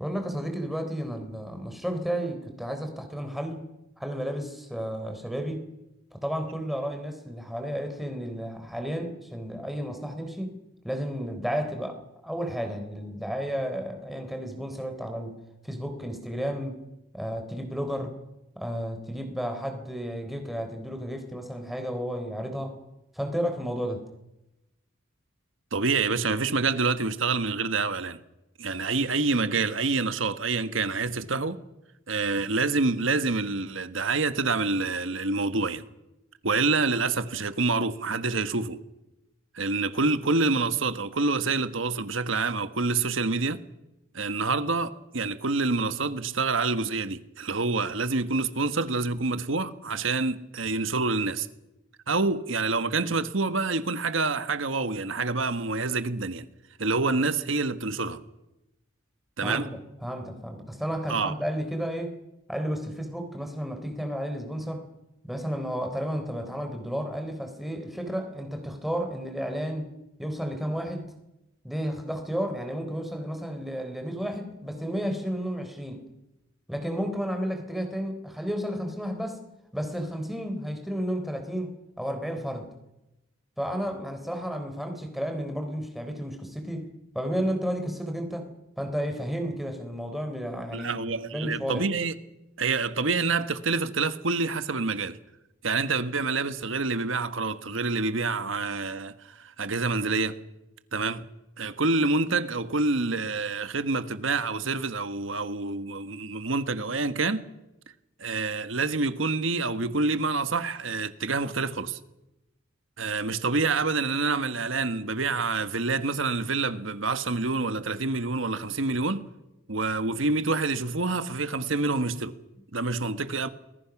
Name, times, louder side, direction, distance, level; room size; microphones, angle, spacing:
voice 1, 0.0-3.6 4.0-5.7 6.1-10.6 10.8-15.3 15.6-16.8 17.1-18.2 18.6-22.8 23.1-24.0 59.4-59.7 60.0-62.2 62.5-64.8 65.2-69.9 70.2-71.0 71.6-76.0 76.7-79.4 79.7-82.7 83.6-86.9 87.1-88.5 88.8-91.8, equal, ahead, 3.6 m, -32 dB
voice 2, 25.7-28.2 28.6-31.6 32.1-35.9 36.4-38.8 39.5-43.6 44.1-51.5 52.1-56.5 56.8-58.2 59.4-59.7 61.1-61.3 90.7-92.1 92.6-95.2 95.6-100.4 100.9-101.3 101.6-107.4 108.2-112.0 113.0-119.2 119.7-122.4 122.7-123.5, right 3 dB, 75° right, 1.5 m, -27 dB
29.5 x 21.0 x 6.1 m
head